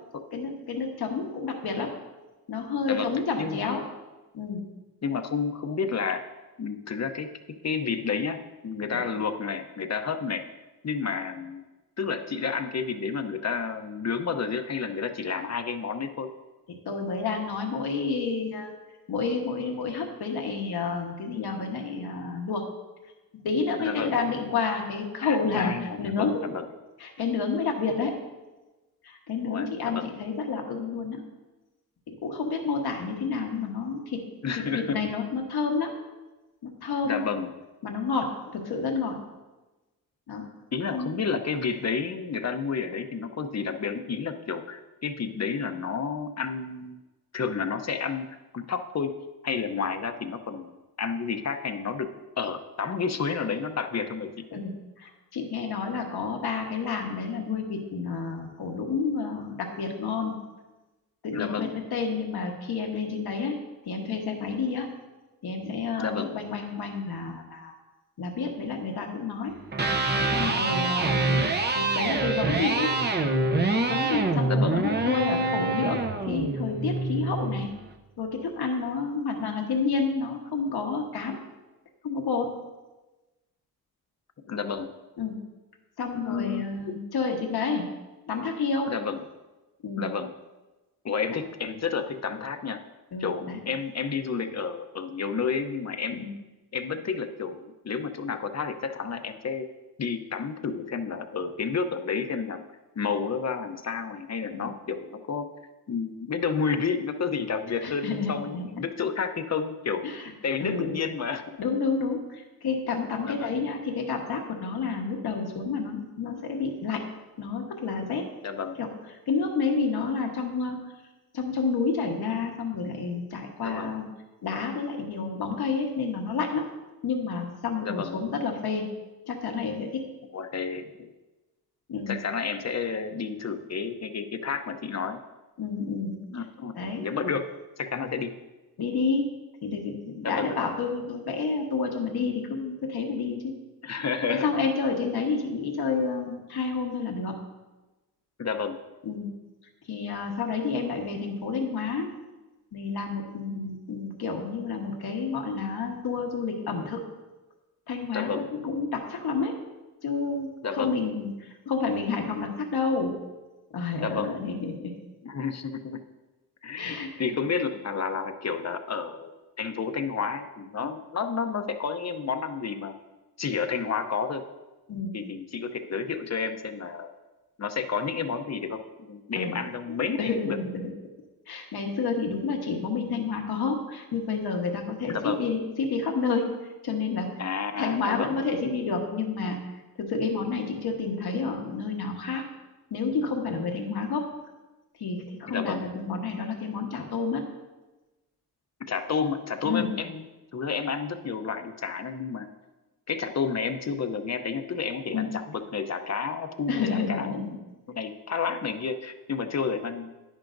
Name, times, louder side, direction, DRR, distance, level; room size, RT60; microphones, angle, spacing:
voice 1, 0.3-1.9 2.5-3.8 4.3-4.6 8.8-9.0 16.8-18.7 19.1-22.6 23.4-25.7 26.0-26.4 27.0-28.1 29.0-31.2 32.2-34.2 34.6-35.9 36.6-37.2 37.8-39.1 40.3-40.4 40.9-41.2 54.5-54.7 55.0-60.3 61.2-63.6 63.9-64.9 65.4-67.7 68.2-69.6 70.2-71.4 71.7-72.9 73.8-77.7 78.2-81.4 82.0-82.5 85.2-85.4 86.0-87.9 88.3-88.9 89.8-90.1 91.3-91.4 93.1-93.6 96.1-96.3 104.5-104.7 107.8-108.7 110.0-110.3 110.6-110.9 111.6-117.0 117.4-118.2 118.8-118.9 119.3-120.8 121.3-124.1 124.4-126.7 127.0-128.9 129.3-130.0 131.9-132.2 135.6-136.2 136.8-137.0 138.8-139.2 139.6-143.5 144.3-147.3 149.0-149.3 149.9-152.1 152.7-157.0 157.9-159.5 160.0-163.1 163.7-164.9 166.8-167.1 174.9-175.1 179.3-179.6 179.9-180.9 181.5-186.5 186.8-187.3 187.8-189.6 190.0-192.4 192.9-194.3 195.0-197.4 199.6-199.9 205.1-205.3 206.7-207.6, left 5 dB, 80° left, 2 dB, 1.3 m, -29 dB
voice 2, 3.4-3.7 5.0-6.2 6.6-7.3 7.6-10.4 10.8-11.6 12.0-16.3 23.8-24.2 25.2-26.7 29.4-30.1 34.4-35.0 37.0-37.5 40.7-47.0 47.3-48.2 48.5-49.1 49.4-50.7 51.0-52.1 52.4-54.3 61.3-61.7 66.0-66.3 74.5-74.8 84.5-84.9 86.2-87.0 88.9-89.2 90.0-90.3 91.0-92.8 93.2-96.3 96.7-99.7 100.0-102.6 103.0-105.5 105.9-110.0 110.4-111.6 113.2-113.6 118.4-118.8 123.6-123.9 127.8-128.2 130.3-131.1 132.1-135.2 136.3-137.5 137.8-138.4 140.2-140.8 143.8-144.5 148.4-148.8 158.1-158.5 160.6-161.0 164.0-164.3 165.2-166.0 166.6-169.3 169.6-172.9 173.4-174.4 175.1-177.1 177.6-180.6 185.1-185.4 187.4-188.3 195.5-195.8 198.9-200.3 200.5-202.5 203.1-207.4 207.9-210.1, left 6 dB, 45° left, 8 dB, 0.8 m, -30 dB
Electric guitar, 69.6-77.7, right 2 dB, 25° right, 0.7 m, -26 dB
10.5 x 10.5 x 2.6 m, 1.1 s
wide cardioid pair, 110°, 38 cm